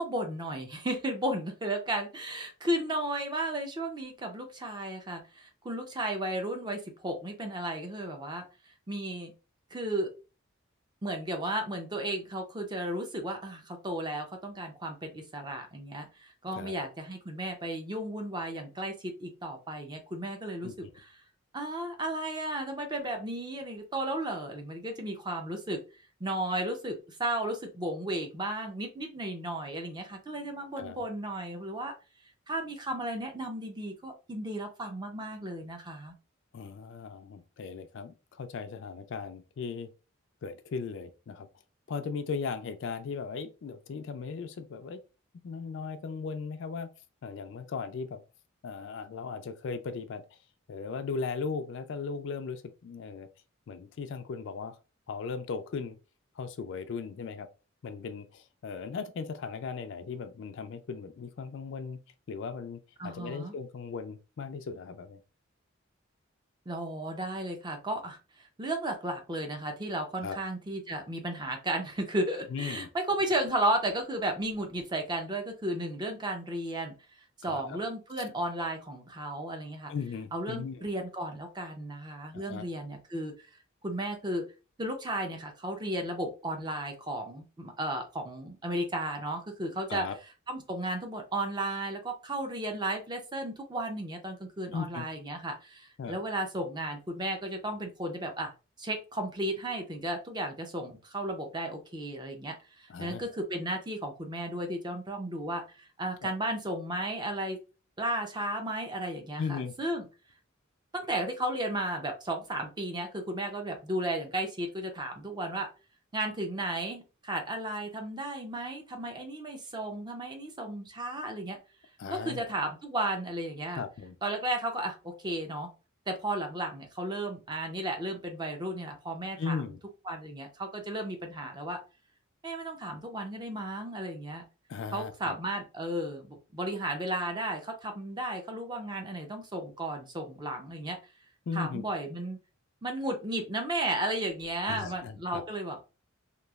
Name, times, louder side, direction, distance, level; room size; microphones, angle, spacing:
voice 1, 0.0-8.4 8.9-9.3 9.7-10.1 11.0-21.2 21.5-25.8 26.2-31.9 32.5-36.2 63.0-63.5 66.7-76.9 77.4-79.9 80.3-83.5 83.8-84.4 84.8-90.1 90.5-98.5 98.8-107.6 108.0-110.1 110.9-115.7 116.1-121.6 122.1-123.8 124.2-125.7 126.1-129.6 130.1-131.8 132.4-134.4 134.9-141.0 141.5-142.4 142.8-145.8, right 1 dB, 20° right, 0.5 m, -34 dB
voice 2, 16.5-16.9 20.6-20.9 30.8-31.1 36.5-39.9 40.4-41.5 41.9-45.0 45.4-46.9 47.2-48.2 48.6-50.2 50.7-53.3 53.7-54.7 55.1-56.0 56.4-57.5 57.8-62.0 62.3-65.2 70.2-70.4 72.5-72.9 77.5-77.8 79.9-80.9 82.3-82.7 89.9-90.2 94.7-95.1 96.0-96.2 102.9-103.2 106.2-106.3 109.4-109.7 122.0-122.5 123.8-124.1 129.4-129.8 134.7-135.4 141.5-141.8 144.7-145.4, left 5 dB, 60° left, 0.3 m, -37 dB
3.0 x 2.3 x 2.3 m
head